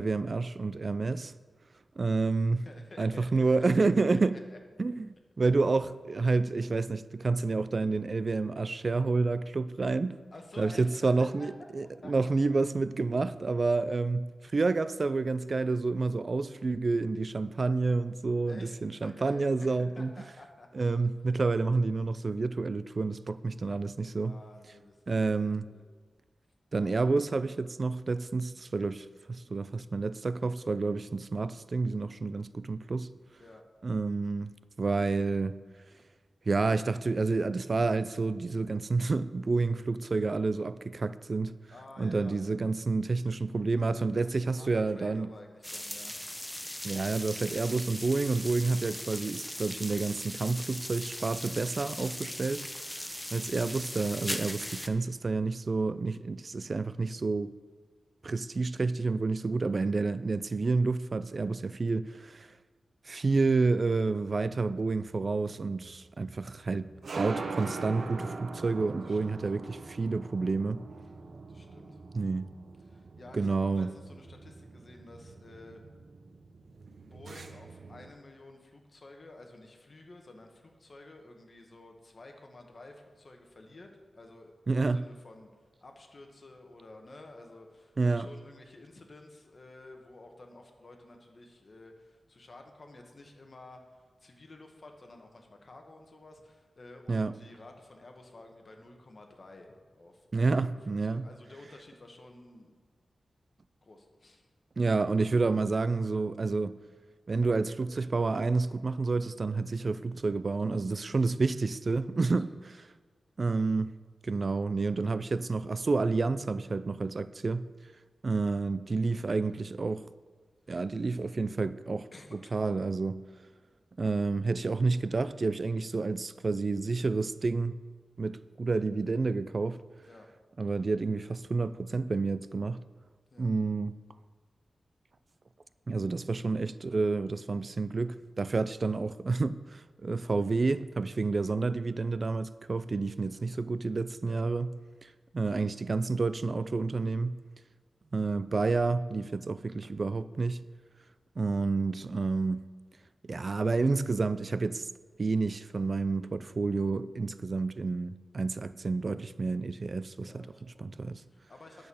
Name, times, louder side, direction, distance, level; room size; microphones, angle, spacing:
voice 1, 0.0-1.3 2.0-2.7 3.0-4.4 4.8-10.2 10.6-20.1 20.7-24.3 25.1-25.7 26.7-33.1 33.8-34.5 34.8-35.6 36.5-41.5 42.0-45.3 46.8-57.6 58.2-62.6 63.1-66.9 67.2-70.8 72.1-72.5 73.3-73.9 84.7-85.0 88.0-88.3 97.1-97.3 100.3-101.3 104.8-106.8 107.3-112.9 113.4-113.9 114.2-117.6 118.2-120.1 120.7-123.2 124.0-127.7 128.2-129.8 130.6-132.8 133.4-134.0 135.9-144.7 145.0-147.4 148.1-150.6 151.4-152.7 153.2-154.9 155.2-161.2, right 3 dB, 45° right, 0.3 m, -29 dB
voice 2, 2.6-4.6 10.3-10.9 11.2-12.3 18.5-19.7 19.9-20.7 24.2-25.0 25.3-25.8 29.2-29.6 33.4-33.6 41.7-42.4 44.6-46.2 69.0-69.4 71.5-72.0 72.8-75.8 77.0-85.5 85.8-100.8 101.1-102.7 103.8-104.5 110.9-111.6 112.2-112.7 119.0-119.2 122.1-122.5 130.1-130.3 133.3-133.5 143.2-143.6 144.2-144.4 160.2-160.9 161.3-161.9, left 2 dB, 45° left, 1.5 m, -52 dB
sound 1, 45.6-54.9, equal, 5° left, 0.7 m, -39 dB
sound 2, 64.5-78.1, right 3 dB, 70° right, 0.9 m, -43 dB
10.5 x 6.5 x 7.0 m
wide cardioid pair, 110°, 0 cm